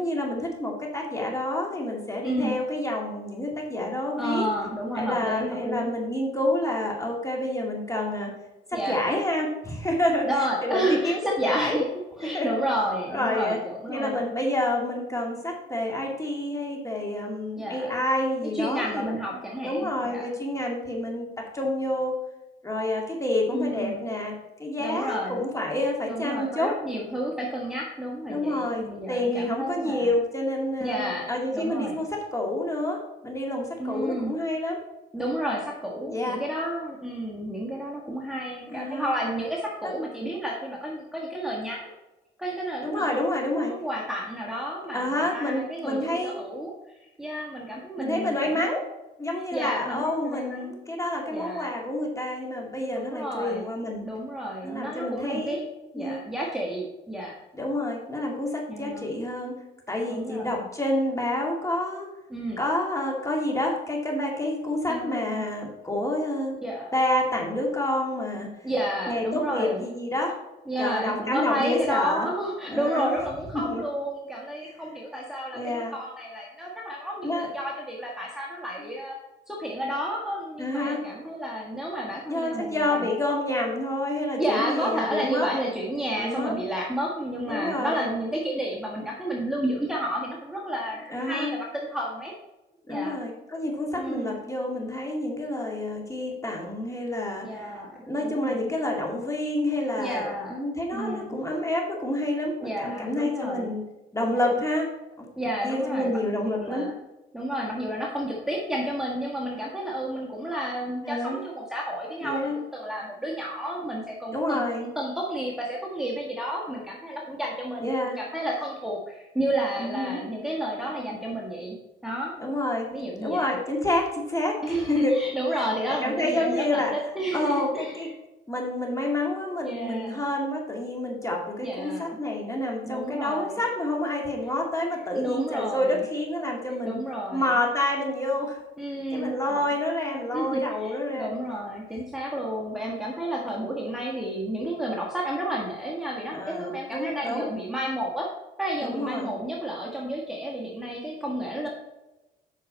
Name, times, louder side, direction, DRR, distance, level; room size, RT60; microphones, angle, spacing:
voice 1, 0.0-4.4 5.0-8.3 8.7-11.8 12.2-12.5 13.1-13.6 13.9-19.2 19.6-21.3 21.5-22.1 22.6-24.3 24.6-26.7 28.3-34.8 36.1-36.4 38.7-39.1 39.8-39.9 42.8-43.7 44.9-46.4 48.0-48.8 49.2-54.1 54.6-55.6 56.0-56.2 57.5-59.6 59.9-62.1 62.6-66.6 66.9-68.5 69.1-70.3 70.8-72.3 72.7-73.1 73.5-73.8 75.5-75.9 77.2-77.5 80.6-81.0 82.3-85.5 86.2-86.5 87.5-88.0 91.1-91.5 92.9-97.7 98.1-100.2 100.5-103.8 104.1-104.9 105.2-105.3 105.6-106.9 111.0-111.4 112.2-112.6 114.3-114.9 117.8-118.2 119.8-120.2 122.4-122.9 123.2-125.1 126.0-128.1 128.5-137.0 137.3-138.6 139.1-141.3 146.3-147.5 148.8-149.3 151.6-151.7, left 1 dB, 15° left, -1 dB, 2.3 m, -28 dB
voice 2, 2.2-2.6 4.2-5.9 8.7-9.1 10.3-11.8 12.2-14.3 17.6-17.9 18.5-20.3 23.5-24.0 24.8-25.4 26.1-30.1 30.8-32.1 33.8-34.3 35.1-41.9 42.4-46.7 47.0-48.7 49.5-50.7 51.3-51.7 52.9-53.7 54.0-57.3 58.7-59.1 60.1-60.6 62.3-62.6 64.9-65.4 66.6-66.9 68.6-69.8 70.7-79.2 79.5-83.1 84.4-92.3 92.9-93.2 93.9-94.3 97.4-98.7 99.9-100.6 100.9-101.4 102.6-103.8 104.3-104.5 105.4-106.9 107.3-121.7 122.0-122.3 122.9-123.6 124.6-128.0 129.6-130.2 131.6-132.2 132.9-133.6 135.1-136.0 136.8-137.5 138.8-139.6 140.3-148.3 148.6-151.7, right 1 dB, ahead, -3 dB, 1.4 m, -31 dB
8.4 x 5.9 x 4.1 m, 1.0 s
cardioid pair, 90°, 20 cm